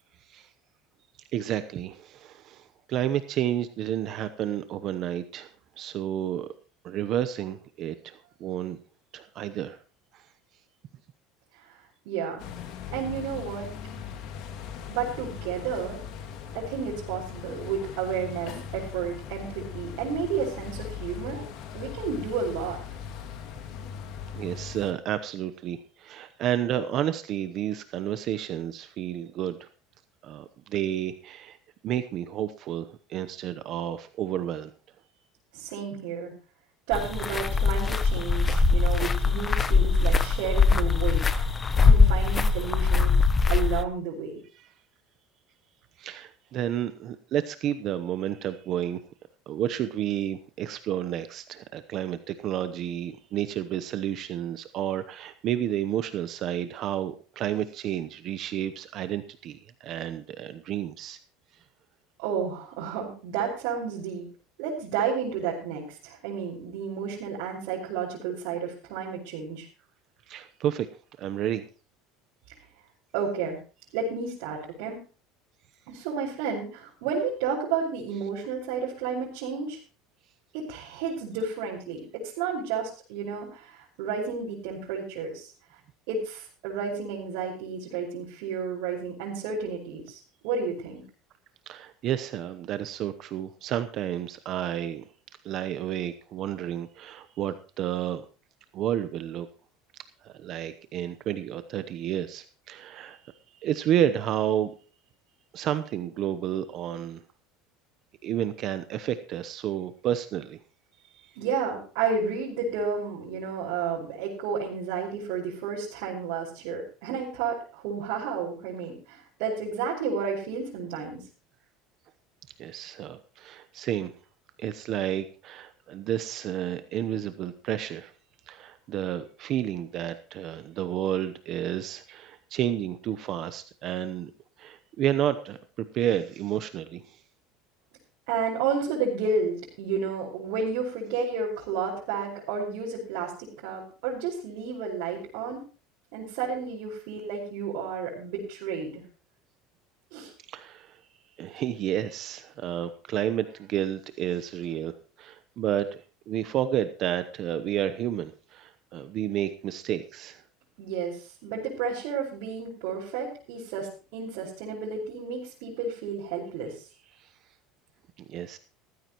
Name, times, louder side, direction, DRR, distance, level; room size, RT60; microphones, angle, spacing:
voice 1, 1.3-5.5 5.8-6.5 6.8-8.8 9.1-9.8 10.1-10.3 24.3-29.7 30.2-31.6 31.8-34.7 44.6-44.7 46.0-49.0 49.5-61.2 70.3-70.9 71.2-71.6 91.7-95.1 95.4-98.2 98.7-99.5 100.2-104.7 105.5-107.2 108.2-110.6 111.0-111.4 122.6-124.1 124.6-128.1 128.5-134.3 134.6-135.6 135.9-137.2 150.5-151.0 151.4-160.4 167.1-167.3 168.2-168.6, right 11 dB, 40° right, 11 dB, 0.9 m, -31 dB
voice 2, 12.1-12.5 12.9-13.7 14.9-16.0 16.5-21.5 21.7-22.8 35.5-36.3 36.9-41.5 41.8-43.1 43.5-44.4 62.2-64.3 64.6-69.7 73.1-73.6 73.9-75.0 75.9-79.8 80.5-82.1 82.4-85.5 86.1-91.0 111.4-121.2 138.3-145.6 146.1-149.0 150.1-150.3 160.8-166.8, right 6 dB, 70° right, -5 dB, 5.2 m, -31 dB
sound 1, 12.4-24.9, left 7 dB, 55° left, 2.3 m, -39 dB
sound 2, 36.9-43.8, left 4 dB, 15° left, 0.8 m, -22 dB
17.0 x 14.5 x 3.0 m, 0.36 s
cardioid pair, 155°, 0 cm